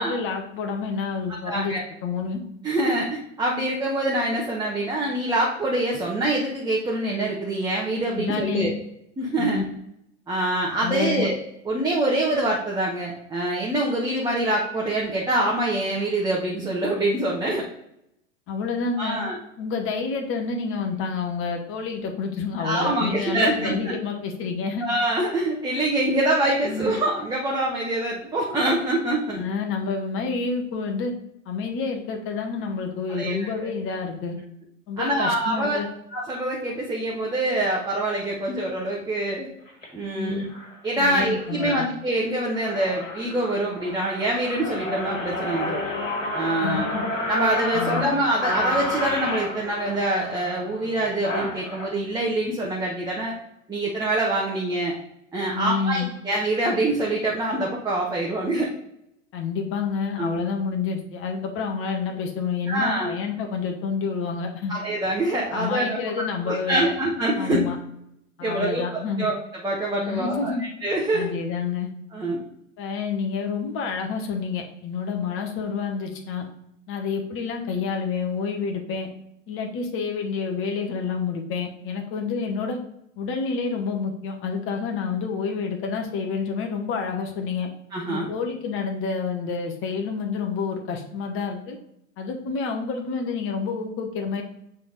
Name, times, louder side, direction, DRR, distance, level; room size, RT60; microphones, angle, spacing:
voice 1, 0.0-1.7 2.0-2.4 8.1-8.7 9.4-9.6 10.8-11.3 18.5-19.2 19.6-24.8 26.6-26.9 29.3-31.1 31.5-34.4 34.9-35.9 40.1-40.4 41.0-41.9 46.6-47.0 47.7-48.1 55.5-56.1 59.3-64.7 65.5-66.9 67.4-67.8 68.4-69.3 70.0-70.7 71.1-71.9 72.8-76.5 76.9-79.1 79.5-82.8 83.2-87.7 88.1-91.8 92.2-94.4, left 5 dB, 35° left, 3 dB, 1.0 m, -28 dB
voice 2, 1.3-1.8 2.6-8.7 9.2-9.6 10.3-11.4 11.6-17.6 19.0-19.4 22.6-23.9 24.8-29.4 33.1-33.7 35.0-35.8 36.1-39.5 39.9-40.4 40.8-45.8 46.3-46.9 47.3-53.3 53.7-55.0 55.3-58.7 60.2-60.4 62.7-63.1 64.7-66.0 66.4-67.6 68.4-69.3 69.6-71.3 72.1-72.4 87.9-88.3, right 1 dB, 10° right, -3 dB, 1.0 m, -25 dB
sound 1, 39.7-39.9 40.5-40.8 41.2-41.7 42.1-42.2 42.5-51.9, left 1 dB, 85° left, 1.7 m, -30 dB
6.9 x 3.4 x 3.9 m, 0.79 s
figure-of-eight pair, 90°, 39 cm